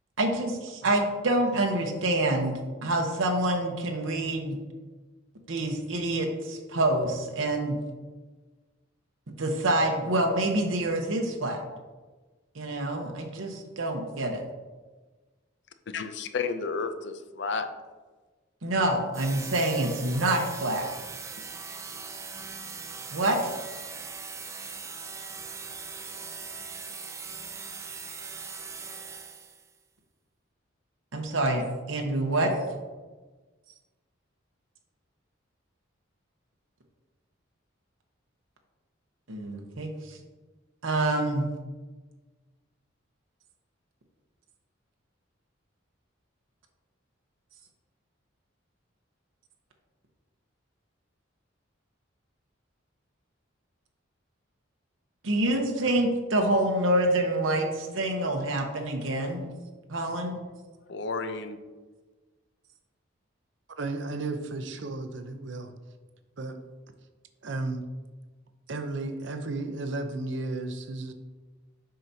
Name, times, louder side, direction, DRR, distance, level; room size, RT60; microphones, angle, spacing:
voice 1, 0.2-4.6 5.5-7.8 9.4-11.6 12.5-14.4 18.6-20.9 23.1-23.5 31.1-32.5 39.3-40.2 40.8-41.5 55.2-59.5 59.9-60.4, right 1 dB, 85° right, 3 dB, 0.9 m, -27 dB
voice 2, 15.9-17.7 60.9-61.6, left 4 dB, 60° left, 9 dB, 0.5 m, -31 dB
sound 1, 19.1-29.7, right 5 dB, 15° right, 0.3 m, -40 dB
voice 3, 63.8-65.7 66.4-66.6 67.4-67.8 68.7-71.1, right 2 dB, 60° right, 8 dB, 0.6 m, -33 dB
7.6 x 5.8 x 2.7 m, 1.3 s
head